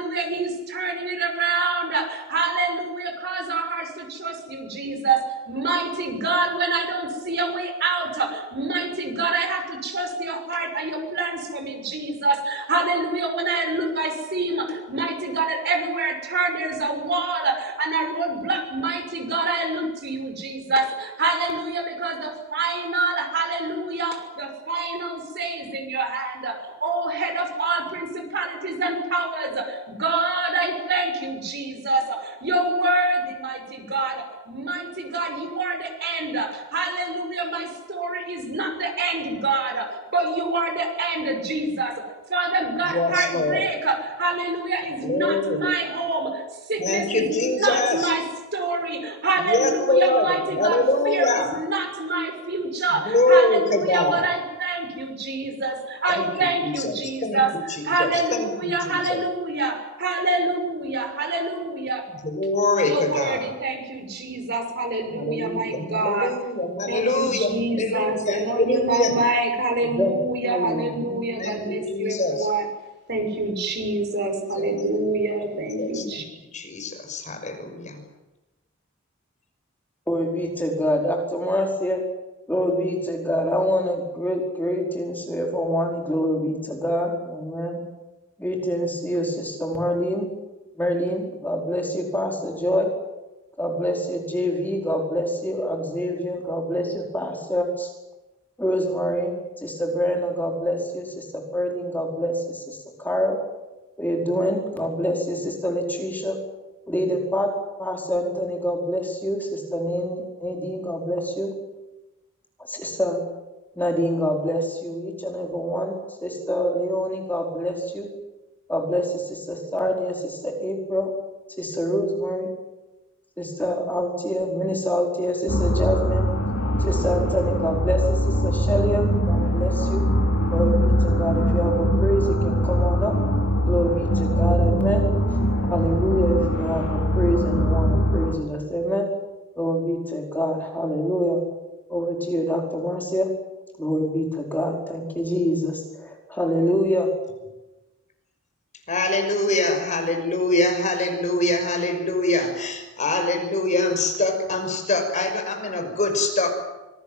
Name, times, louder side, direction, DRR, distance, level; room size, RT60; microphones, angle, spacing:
voice 1, 0.0-42.0 42.3-46.4 46.7-48.2 48.5-57.6 57.8-62.0 62.8-66.3 66.9-72.7 73.1-76.2, right 3 dB, 55° right, 5 dB, 6.1 m, -26 dB
voice 2, 42.9-43.6 45.0-45.6 46.8-48.1 49.5-51.5 53.0-54.2 56.1-56.3 56.6-57.0 57.2-57.4 57.7-59.2 62.2-63.4 65.1-69.2 71.4-72.5 74.2-74.8 75.5-76.3 76.5-78.0 148.9-156.6, left 2 dB, 35° left, 5 dB, 6.1 m, -24 dB
voice 3, 70.4-71.4 80.1-82.0 82.5-87.8 88.4-90.3 90.8-92.9 93.6-97.9 98.6-103.4 104.0-106.4 106.9-107.5 107.8-111.5 112.6-113.2 113.8-118.1 118.7-121.1 121.6-122.5 123.4-126.3 126.8-130.0 130.5-133.1 133.6-135.1 135.6-139.1 139.6-141.4 141.9-143.3 143.8-147.1, equal, 10° left, 1 dB, 4.8 m, -26 dB
sound 1, 125.5-138.3, equal, 90° left, 4.9 m, -22 dB
26.0 x 19.0 x 9.2 m, 1.0 s
head